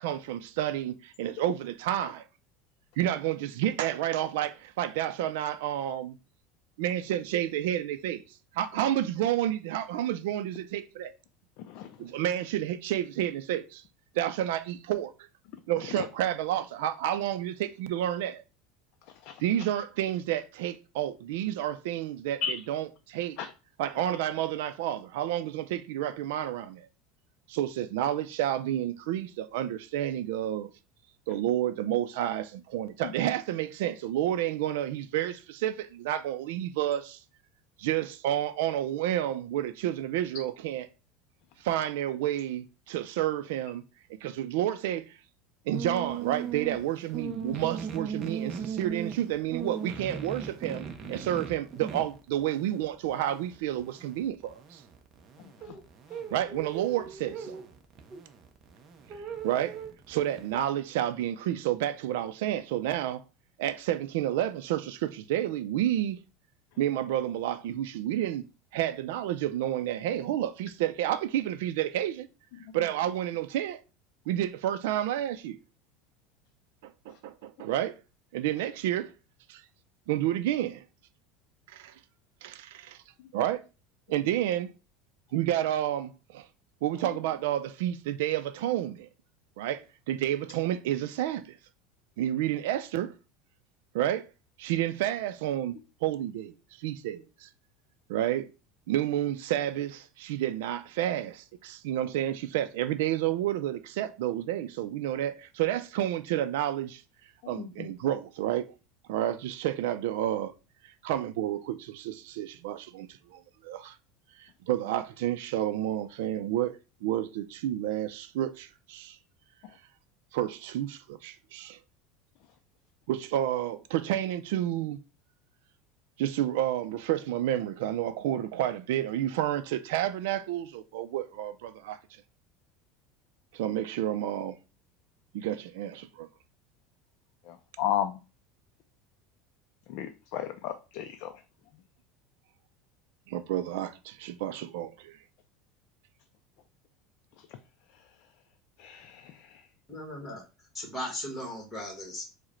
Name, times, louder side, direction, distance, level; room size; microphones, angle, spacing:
voice 1, 0.0-2.2 3.0-6.2 6.8-8.2 8.5-11.1 12.0-13.8 14.2-15.1 15.7-18.4 19.4-23.4 23.8-26.9 27.5-30.7 31.3-37.2 37.8-40.9 41.6-43.8 44.1-45.1 45.7-54.8 56.3-57.6 59.4-59.8 60.1-63.2 63.6-66.2 66.8-68.5 68.7-72.3 72.7-73.8 74.3-75.6 76.8-77.9 78.3-79.1 79.5-79.6 80.1-80.8 81.7-81.9 82.4-83.0 83.3-83.6 84.1-84.7 85.3-86.5 86.8-89.1 89.6-91.6 92.2-93.1 93.9-94.3 94.6-97.5 98.1-98.5 98.9-107.0 107.5-108.7 109.1-110.5 111.0-114.0 114.4-119.2 120.3-121.8 123.1-125.0 126.2-132.0 133.5-134.6 135.3-136.3 143.3-145.2, right 12 dB, 75° right, 0.4 m, -30 dB
sound 1, 45.7-60.6, right 7 dB, 25° right, 0.6 m, -39 dB
voice 2, 107.4-107.9 137.5-138.2 139.9-141.3 148.8-149.3, left 9 dB, 50° left, 0.4 m, -33 dB
voice 3, 149.9-150.4 150.7-152.5, left 1 dB, 10° left, 1.2 m, -37 dB
4.7 x 2.1 x 4.3 m
cardioid pair, 175°, 0 cm